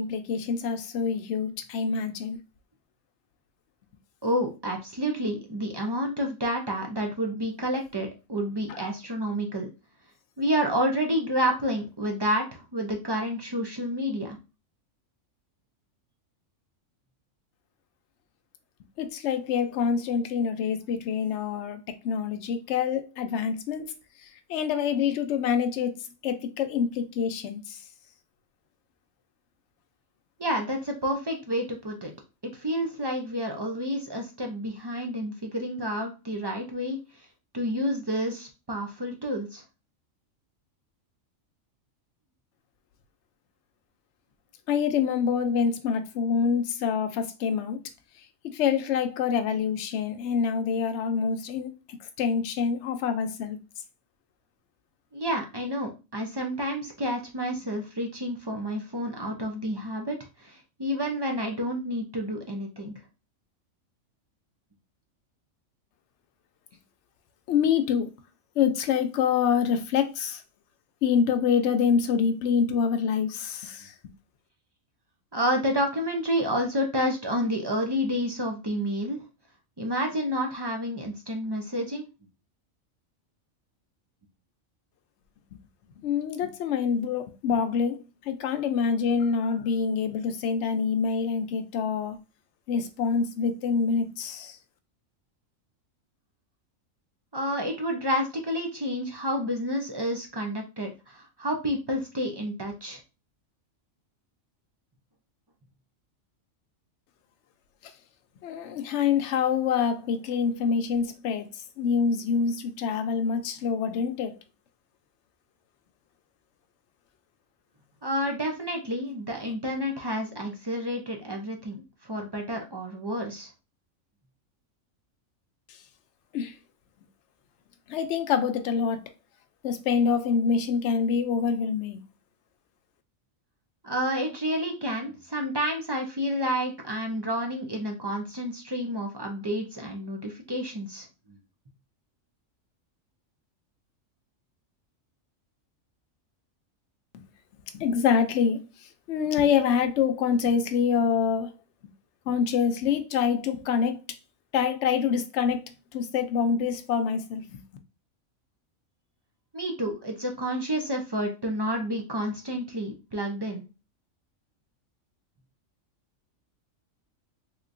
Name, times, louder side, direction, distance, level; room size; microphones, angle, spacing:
voice 1, 0.0-2.4 8.7-8.8 19.0-23.8 24.2-27.8 44.7-47.8 48.4-51.7 52.0-53.6 67.5-68.1 68.6-70.4 71.0-74.1 86.0-92.2 92.7-94.6 107.8-107.9 108.4-114.4 126.3-126.5 127.9-129.1 129.6-132.0 147.7-151.5 152.3-154.0 154.5-155.6 155.9-157.6, left 6 dB, 65° left, 0.8 m, -26 dB
voice 2, 4.2-9.7 10.4-14.4 30.4-32.1 32.4-37.0 37.5-39.6 55.1-62.9 75.3-79.2 79.8-82.0 97.3-103.0 118.0-123.5 133.8-141.4 159.5-163.6, equal, 40° right, 0.3 m, -29 dB
3.6 x 2.9 x 2.5 m
omnidirectional pair, 1.4 m